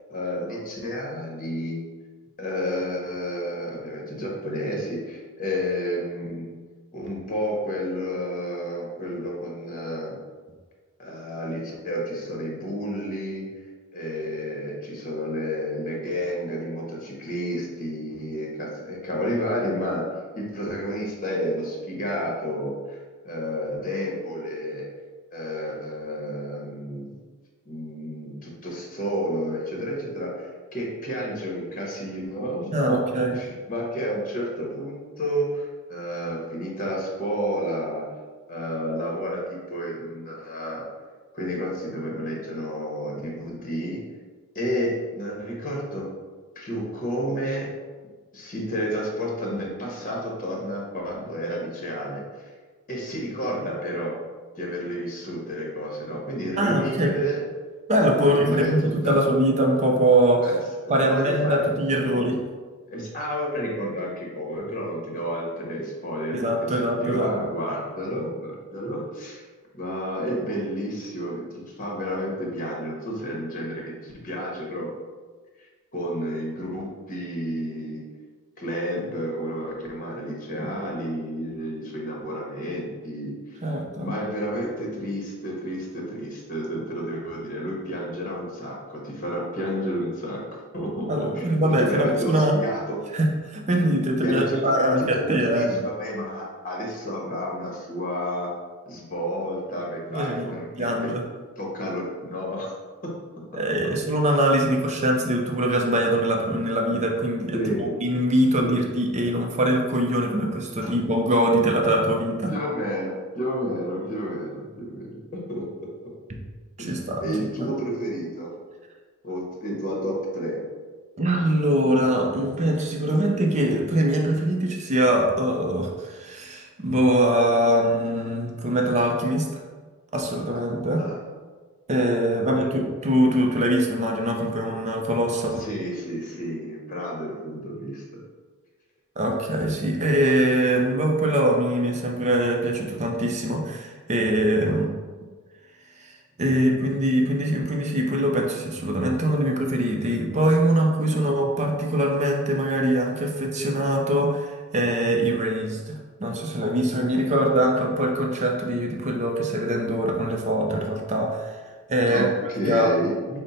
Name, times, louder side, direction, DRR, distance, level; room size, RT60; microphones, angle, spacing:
voice 1, 0.1-1.8 2.4-6.5 6.9-10.2 11.0-13.5 13.9-23.0 23.2-24.8 25.3-27.1 27.6-33.0 33.3-38.0 38.5-39.4 39.7-40.8 41.3-44.0 44.5-46.1 46.6-47.7 48.3-52.5 52.9-54.2 54.6-57.4 58.2-59.2 60.4-60.6 60.8-62.1 62.9-69.4 69.7-74.9 75.6-78.0 78.6-83.6 83.9-90.4 90.7-93.0 94.2-98.5 98.9-101.1 101.6-102.7 103.0-103.1 103.5-103.9 107.5-108.1 108.6-108.8 110.8-110.9 112.5-115.9 116.8-116.9 117.2-118.5 119.2-120.6 130.9-131.2 132.3-132.5 135.6-138.2 144.6-144.9 151.1-151.2 162.1-163.4, equal, 40° left, -2 dB, 1.0 m, -31 dB
voice 2, 32.7-33.3 56.6-57.2 57.9-60.5 60.9-62.4 66.3-67.3 80.6-80.7 83.6-84.1 90.8-92.6 93.1-95.8 100.1-101.2 103.5-107.6 108.0-112.5 116.8-117.2 117.6-117.7 121.2-129.5 130.1-131.0 131.9-135.7 139.2-144.9 146.0-146.1 146.4-161.5 161.9-162.3 162.7-162.9, right 1 dB, 30° right, 2 dB, 0.6 m, -23 dB
5.2 x 2.1 x 4.0 m, 1.4 s
head